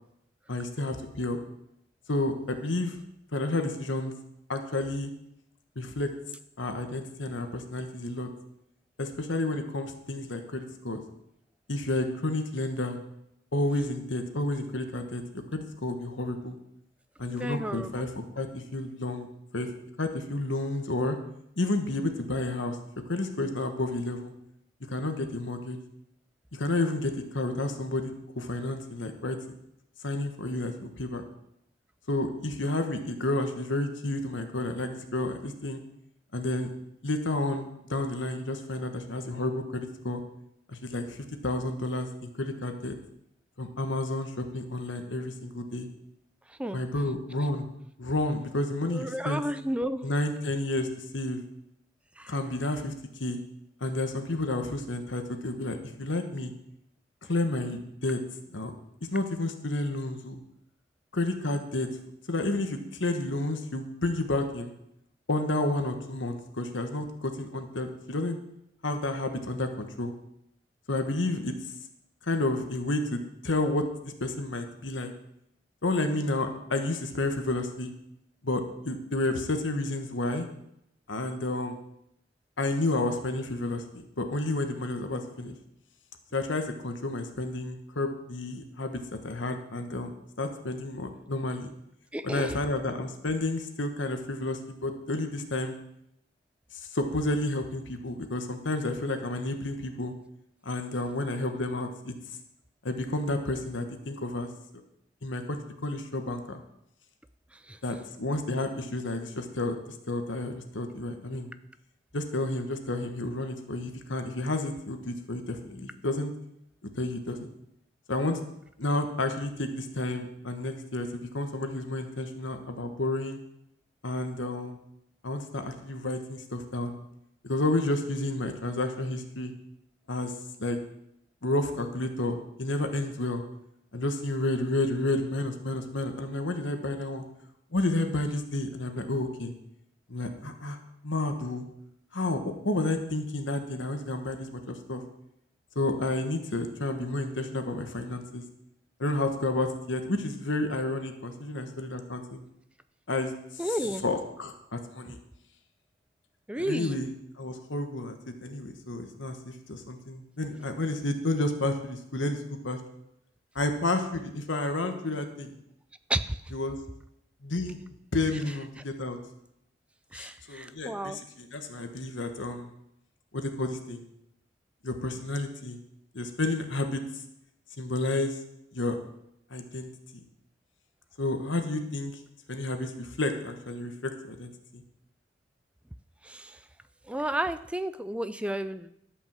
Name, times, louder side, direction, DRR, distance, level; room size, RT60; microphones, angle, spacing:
voice 1, 0.5-1.4 2.1-3.0 3.3-4.1 4.5-5.1 5.7-6.1 6.6-8.3 9.0-11.0 11.7-13.0 13.5-15.2 15.5-16.6 17.2-19.3 19.5-19.7 20.0-21.2 21.6-22.8 23.1-24.3 24.9-25.8 26.5-29.4 30.0-31.2 32.1-35.8 36.3-36.7 37.0-40.2 40.7-42.9 43.6-45.9 46.7-47.7 48.0-49.4 50.0-50.9 51.1-51.4 52.3-53.4 53.8-56.5 57.3-58.2 58.5-58.7 59.0-60.4 61.1-61.9 62.3-64.7 65.3-68.4 68.8-70.1 70.9-71.5 72.2-75.1 75.8-77.9 78.4-80.5 81.1-81.8 82.6-85.6 86.3-91.7 92.2-95.8 96.7-100.1 100.6-102.1 102.8-104.5 105.2-106.6 107.8-111.5 112.1-116.3 116.9-117.5 118.1-118.4 118.8-123.4 124.0-124.8 125.2-127.0 127.4-129.5 130.1-130.3 130.6-130.8 131.4-133.4 133.9-137.2 137.7-139.5 140.1-140.8 141.0-141.6 142.1-145.0 145.7-148.4 149.0-152.4 153.1-153.3 154.0-155.2 156.6-157.1 157.4-158.2 158.4-162.8 163.5-165.5 166.5-166.8 167.4-167.8 168.1-169.2 170.1-172.7 173.3-174.1 174.8-175.8 176.1-177.0 177.8-178.4 178.7-179.0 179.5-179.9 181.2-182.2 182.5-184.8, left 2 dB, 70° left, 6 dB, 1.3 m, -31 dB
voice 2, 17.3-17.9 46.5-46.8 48.9-50.1 52.2-52.3 92.1-92.6 107.5-107.8 153.6-154.0 156.5-157.0 166.1-166.5 170.1-171.2 186.2-186.6 187.1-188.9, right 1 dB, 5° right, 12 dB, 0.4 m, -32 dB
12.5 x 5.4 x 7.4 m, 0.78 s
head